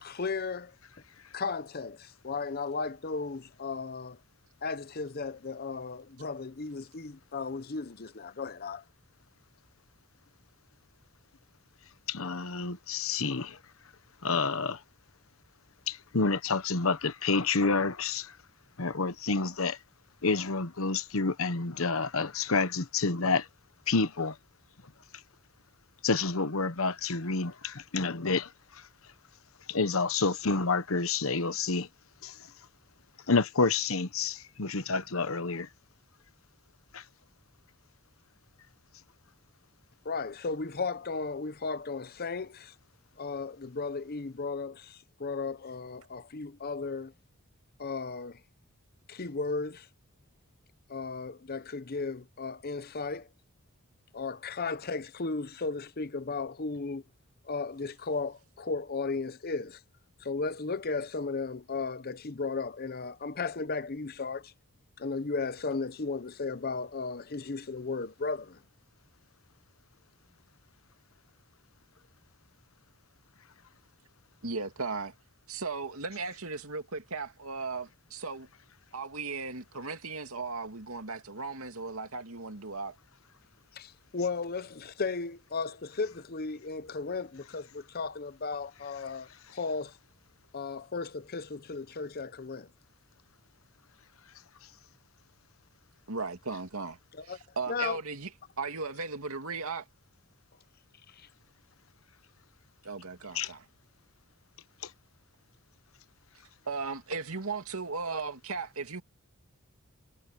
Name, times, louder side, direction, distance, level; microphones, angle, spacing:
voice 1, 0.0-0.7 1.3-4.2 4.6-8.8 40.0-42.7 43.2-47.1 47.8-48.4 49.1-49.9 50.9-53.3 54.1-57.0 57.4-59.8 60.2-64.5 65.0-68.6 83.7-90.0 90.5-92.7 97.1-97.4 97.7-98.0, left 4 dB, 45° left, 0.8 m, -35 dB
voice 2, 12.1-13.6 14.2-14.8 15.9-18.4 18.8-19.8 20.2-23.5 23.9-24.4 26.0-28.8 29.7-31.9 32.2-32.4 33.3-35.7 36.9-37.0 103.4-103.5, left 4 dB, 70° left, 1.2 m, -29 dB
voice 3, 74.4-75.1 75.5-78.5 78.9-83.0 96.1-97.0 97.2-98.3 98.6-99.9 102.8-103.6 106.7-109.0, right 4 dB, 85° right, 2.4 m, -36 dB
head